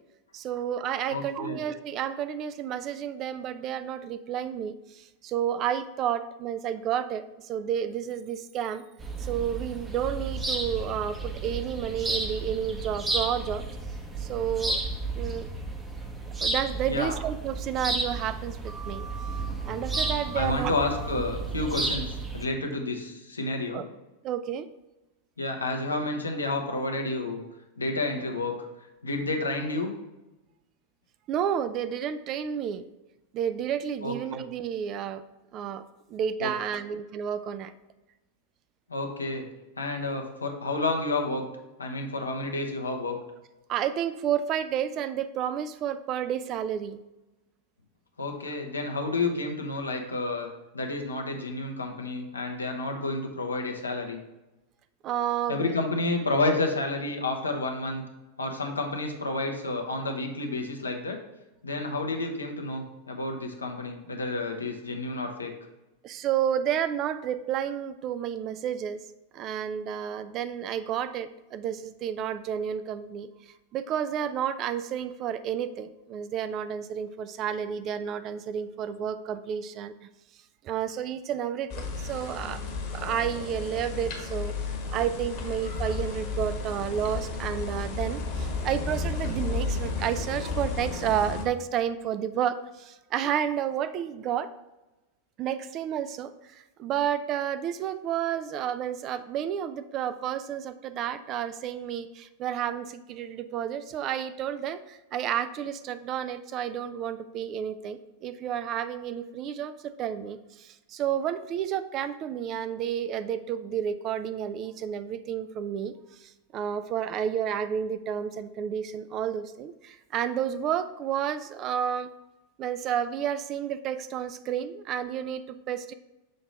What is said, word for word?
So I, I Okay. continuously I'm continuously messaging them, but they are not replying me. So I thought once I got it, so they this is the scam. So we don't need to uh, put any money in the any job fraud jobs. So mm, that's the this Yeah. type of scenario happens with me. And after that they I are want not. to ask a few questions related to this scenario. Okay. Yeah, as you have mentioned, they have provided you data entry work. Did they train you? No, they didn't train me. They directly given me Okay. the uh, uh, data Okay. and you can work on it. Okay. And uh, for how long you have worked? I mean, for how many days you have worked? I think four five days and they promise for per day salary. Okay. Then how do you came to know like uh, that is not a genuine company and they are not going to provide a salary? Every Um, company provides a salary after one month, or some companies provides uh, on the weekly basis like that. Then how did you came to know about this company, whether uh, it is genuine or fake? so they are not replying to my messages, and uh, then I got it. This is the not genuine company because they are not answering for anything. Means they are not answering for salary. They are not answering for work completion. Uh, so each and everything. So uh, I left it. So I think my five hundred got uh, lost, and uh, then I proceed with the next. I search for next uh, next time for the work, and uh, what he got next time also. But uh, this work was uh, means, uh, many of the uh, persons after that are saying me we are having security deposit. So I told them I actually stuck on it, so I don't want to pay anything. If you are having any free job, so tell me. So one free job came to me, and they uh, they took the recording and each and everything from me, uh, for uh, you're agreeing the terms and condition, all those things. And those work was um means, uh, we are seeing the text on screen and you need to paste it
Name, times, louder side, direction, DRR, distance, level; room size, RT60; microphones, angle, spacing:
voice 1, 0.3-8.8 9.2-13.6 14.2-14.8 15.1-15.5 16.4-19.1 19.7-20.7 23.7-23.8 24.2-24.7 31.3-32.8 33.3-35.2 35.5-37.7 43.7-47.0 55.0-55.7 66.0-69.0 69.3-79.9 80.6-82.6 82.9-84.5 84.9-94.5 95.4-122.1 122.6-125.9, right 9 dB, 35° right, 12 dB, 0.3 m, -31 dB
voice 2, 1.1-1.6 16.9-17.1 20.3-23.8 25.4-27.4 27.8-28.6 29.0-29.9 34.0-34.4 36.4-36.5 38.9-39.4 39.8-41.5 41.8-43.2 48.2-50.5 50.7-54.2 55.5-58.0 58.4-61.2 61.6-65.5, left 2 dB, 75° left, 3 dB, 0.8 m, -30 dB
sound 1, 9.0-22.5, right 3 dB, 15° right, 0.8 m, -32 dB
sound 2, 81.7-91.4, left 3 dB, 45° left, 1.2 m, -33 dB
6.4 x 2.9 x 5.3 m, 1.0 s
figure-of-eight pair, 90°, 0 cm